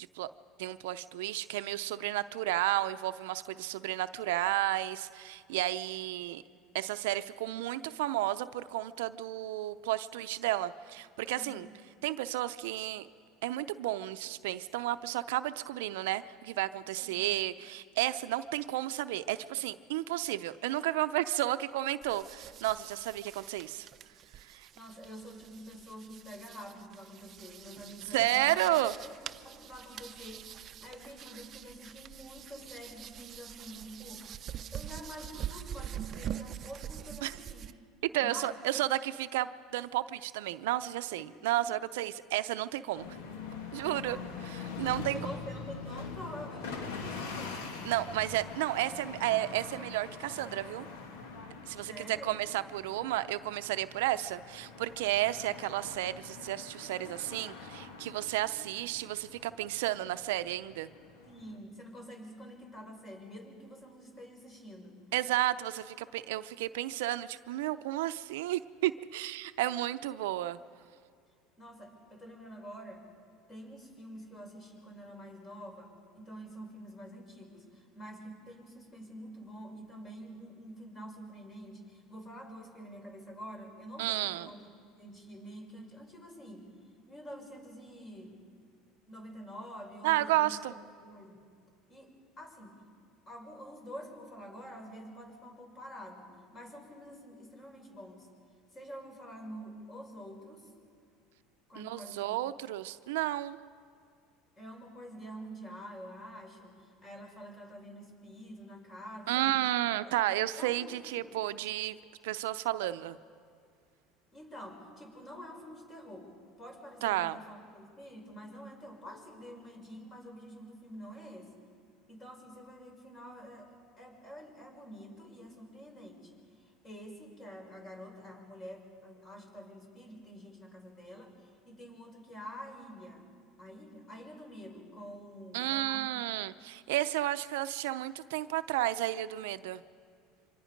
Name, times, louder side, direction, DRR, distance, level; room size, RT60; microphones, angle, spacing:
voice 1, 0.6-6.4 6.7-11.7 12.0-13.1 13.4-23.9 24.5-24.7 28.1-28.9 37.2-37.4 38.1-43.1 43.7-44.2 44.8-45.2 47.8-50.9 51.7-60.9 65.1-70.6 84.0-84.5 90.0-90.7 101.8-103.6 109.3-112.0 112.2-113.2 117.0-117.4 135.5-139.8, right 15 dB, 85° right, 12 dB, 0.6 m, -32 dB
voice 2, 11.3-11.7 17.0-17.3 24.7-28.6 29.0-29.1 29.4-34.4 34.7-37.7 38.2-38.5 41.3-41.6 43.7-44.3 45.1-47.7 51.8-52.4 61.2-65.0 71.6-73.0 73.5-84.6 85.0-86.7 87.1-88.4 89.1-90.6 91.0-91.4 91.9-92.8 93.3-98.3 98.7-100.7 101.7-102.4 104.6-109.6 109.9-110.0 110.6-111.3 114.3-121.6 122.1-133.2 133.6-136.1, equal, 30° left, 1 dB, 6.2 m, -47 dB
sound 1, 22.0-37.7, right 10 dB, 40° right, 0.6 m, -44 dB
sound 2, 43.0-61.6, left 4 dB, 85° left, 2.3 m, -44 dB
27.0 x 25.0 x 5.2 m, 2.2 s
supercardioid pair, 105°, 0 cm